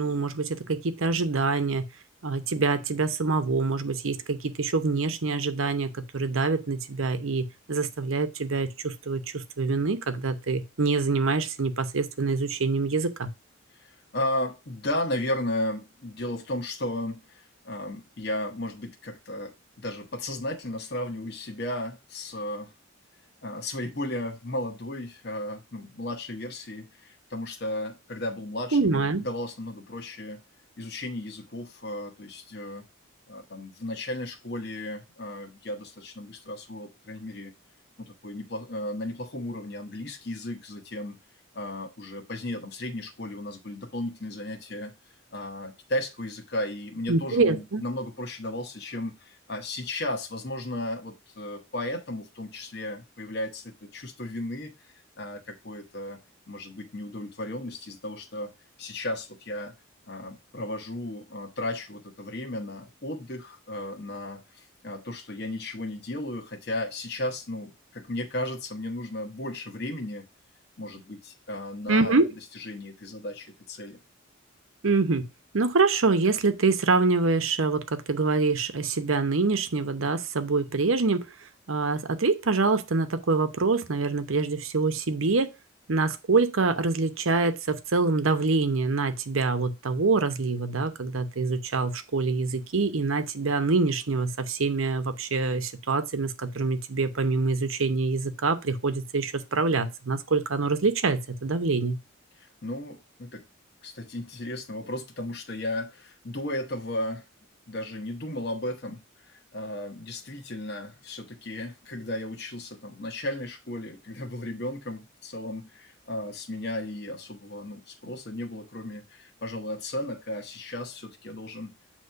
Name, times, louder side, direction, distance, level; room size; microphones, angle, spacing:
voice 1, 0.0-1.9 2.2-13.3 28.7-29.3 47.1-47.8 71.9-72.3 74.8-75.3 75.5-81.2 81.7-85.5 85.9-102.0, right 3 dB, 80° right, 0.9 m, -25 dB
voice 2, 13.8-22.7 23.4-30.4 30.8-32.9 33.3-37.5 38.0-41.2 41.5-44.9 45.3-54.7 55.2-56.2 56.5-58.5 58.8-59.7 60.1-70.3 70.8-72.2 72.6-74.0 102.4-103.4 103.8-107.3 107.7-109.0 109.3-121.7, left 1 dB, 50° left, 1.0 m, -34 dB
8.1 x 3.1 x 5.5 m
head